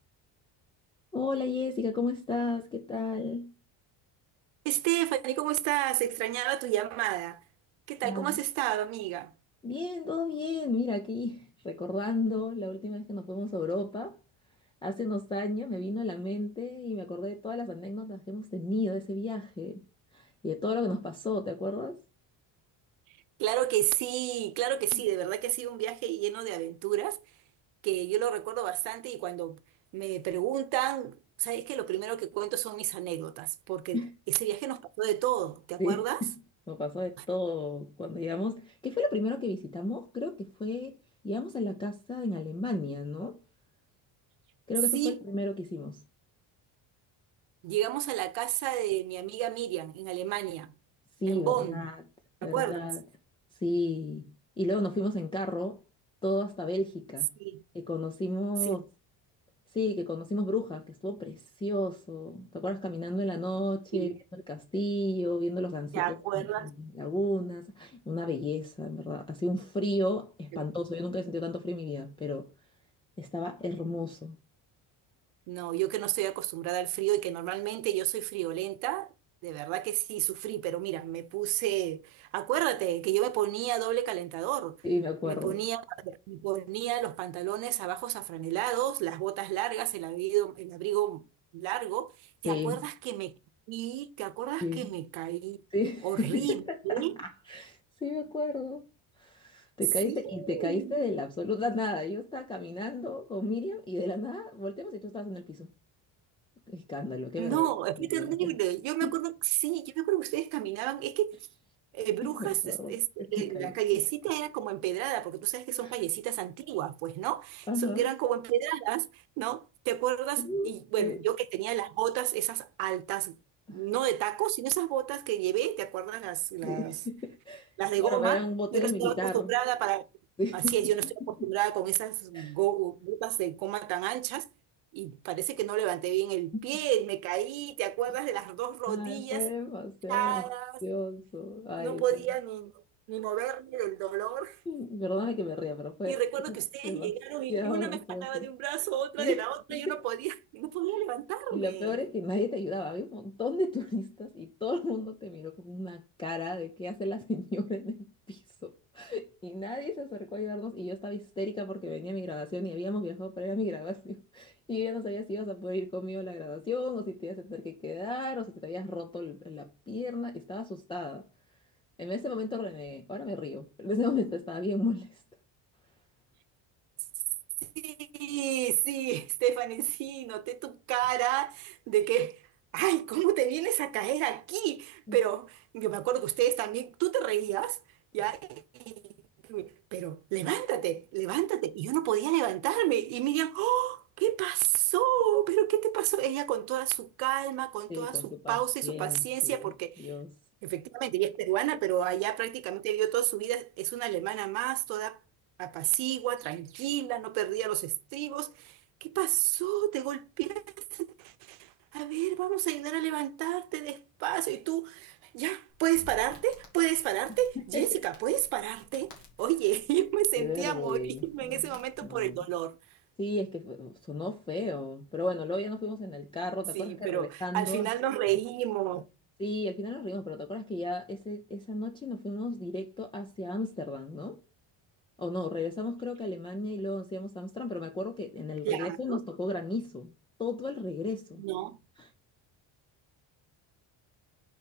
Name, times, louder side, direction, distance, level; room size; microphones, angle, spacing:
voice 1, 1.1-3.5 8.0-8.4 9.6-14.2 14.8-19.8 20.1-22.0 33.9-34.1 35.8-36.3 36.7-41.0 41.2-43.4 44.7-46.0 51.2-52.0 52.4-53.0 53.6-55.8 56.2-57.3 57.7-58.8 59.7-72.5 73.2-74.4 84.8-85.6 92.5-92.9 94.6-94.9 95.7-98.8 99.2-105.7 106.7-107.7 108.0-108.6 109.0-109.1 112.2-113.7 115.8-116.0 117.7-118.1 120.4-121.2 123.7-123.9 126.6-127.7 128.0-129.5 130.4-130.8 131.2-131.5 132.3-132.5 136.5-136.6 138.9-140.4 140.8-142.2 144.7-146.2 146.8-147.1 147.5-148.5 149.2-149.4 149.7-150.0 151.5-171.3 172.0-175.2 185.1-185.2 197.9-199.6 200.0-200.3 217.7-218.0 220.4-221.7 222.0-222.4 223.2-227.9 229.4-234.4 235.2-240.1 240.4-241.4 242.0-242.1, left 2 dB, 10° left, 0.4 m, -34 dB
voice 2, 4.6-7.4 7.9-9.3 23.4-27.2 27.8-29.6 29.9-34.0 34.3-36.2 44.9-45.2 47.6-50.7 51.3-51.9 52.4-52.9 57.4-57.6 58.7-58.8 63.9-64.1 65.9-66.7 70.5-70.6 75.5-79.1 79.4-84.8 85.2-91.2 91.5-92.1 92.4-93.3 93.7-95.6 96.0-97.2 100.0-100.9 107.4-109.3 109.6-111.3 111.9-113.1 113.3-119.1 119.4-123.4 123.7-127.0 127.8-128.4 128.7-130.0 130.5-134.5 134.9-139.4 140.1-140.8 141.8-142.7 143.1-144.6 146.1-151.9 177.8-182.4 182.7-187.8 188.1-189.0 189.5-200.1 200.6-205.2 205.6-210.6 210.9-222.8 226.7-229.0 238.6-239.2 241.4-241.8, right 14 dB, 90° right, 0.9 m, -31 dB
Crackle, 215.7-222.4, left 3 dB, 60° left, 2.7 m, -55 dB
5.7 x 4.7 x 6.0 m
cardioid pair, 175°, 46 cm